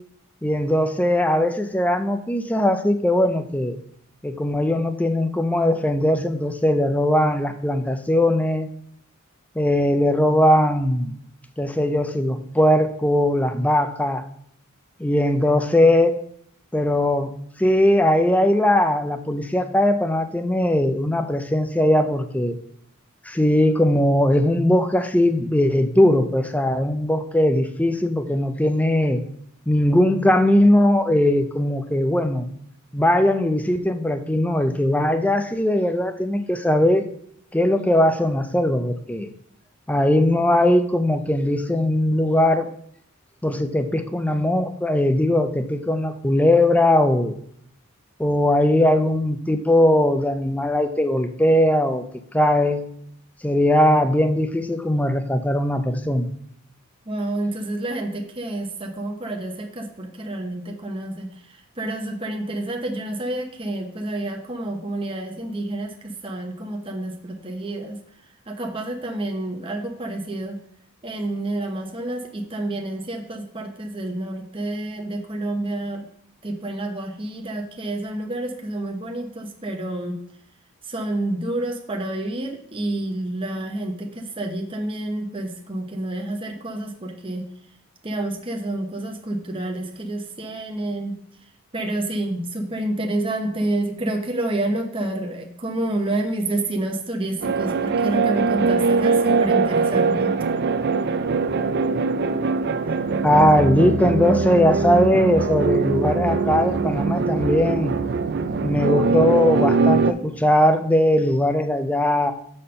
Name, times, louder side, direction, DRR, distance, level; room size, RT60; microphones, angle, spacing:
voice 1, 0.4-3.8 4.2-8.7 9.6-11.2 11.6-14.2 15.0-16.2 16.7-17.3 17.6-22.6 23.3-29.2 29.7-32.5 32.9-37.1 37.5-39.3 39.9-42.7 43.4-47.4 48.2-52.1 52.3-52.9 53.4-56.3 103.2-108.0 108.6-112.3, left 1 dB, 5° left, 9 dB, 0.5 m, -19 dB
voice 2, 57.1-61.3 61.8-68.0 68.5-70.6 71.0-76.0 76.4-80.2 80.9-87.5 88.0-91.2 91.7-100.4, right 1 dB, 25° right, 2 dB, 0.8 m, -29 dB
sound 1, 97.4-110.1, right 4 dB, 50° right, 0.4 m, -22 dB
7.1 x 4.3 x 6.5 m, 0.68 s
head